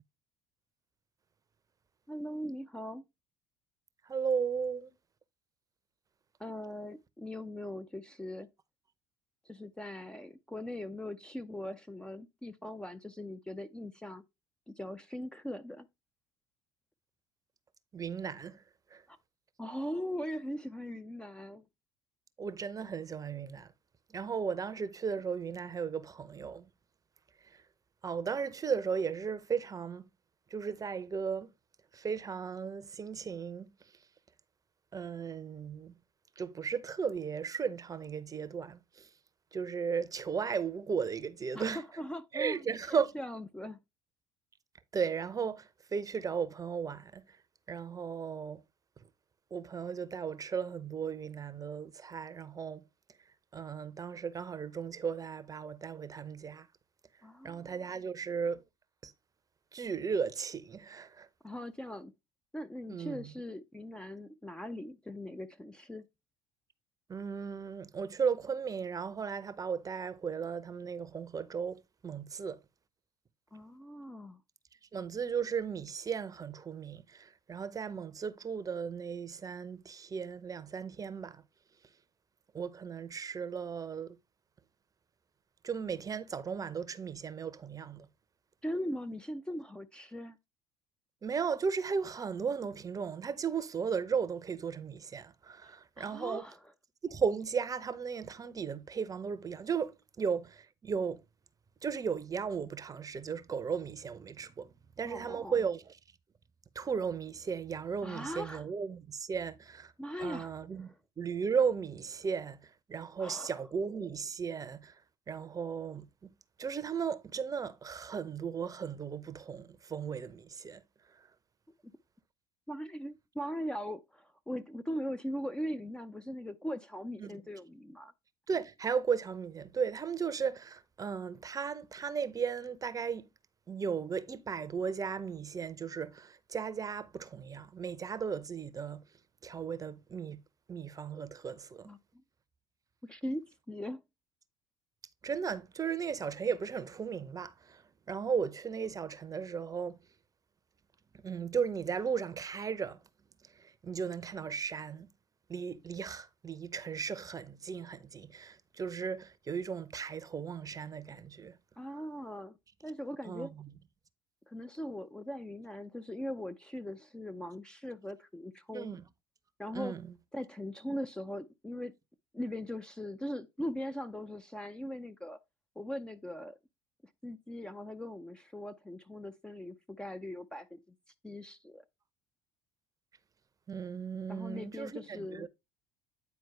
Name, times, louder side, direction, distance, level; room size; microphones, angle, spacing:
voice 1, 2.1-3.0 6.4-8.5 9.4-14.2 14.7-15.9 19.1-19.2 19.6-21.6 41.5-43.8 57.2-57.7 61.4-62.1 62.5-66.1 73.5-74.4 88.6-90.4 95.6-96.6 105.0-105.6 108.0-108.7 110.0-110.5 110.8-110.9 113.2-113.6 121.8-121.9 122.7-128.1 141.9-142.0 143.0-144.0 161.8-162.6 162.8-163.5 164.5-168.9 169.6-169.9 170.3-171.9 172.3-175.4 175.8-176.6 177.2-181.0 181.2-181.8 184.3-185.5, equal, 5° left, 0.5 m, -40 dB
voice 2, 4.0-4.9 17.9-18.6 18.9-19.0 22.4-23.7 24.1-26.7 27.4-27.6 28.0-30.0 30.5-31.5 31.9-33.7 34.9-35.9 36.4-39.1 39.5-41.8 42.3-43.1 44.9-47.2 47.7-48.6 49.5-52.8 53.5-56.7 57.4-58.6 59.0-59.1 59.7-61.3 62.9-63.3 67.1-72.6 74.9-81.4 82.5-84.2 85.6-88.1 91.2-96.4 97.0-101.2 101.8-106.0 106.7-109.9 110.2-115.0 115.3-116.0 116.6-120.8 127.2-127.4 128.5-133.2 133.7-139.0 139.4-140.4 140.7-141.9 145.2-150.0 151.2-153.0 153.5-155.1 155.5-161.6 163.3-163.7 168.7-169.0 169.7-170.1 183.7-185.5, right 6 dB, 25° right, 0.7 m, -36 dB
9.4 x 4.4 x 3.3 m
hypercardioid pair, 65°, 13 cm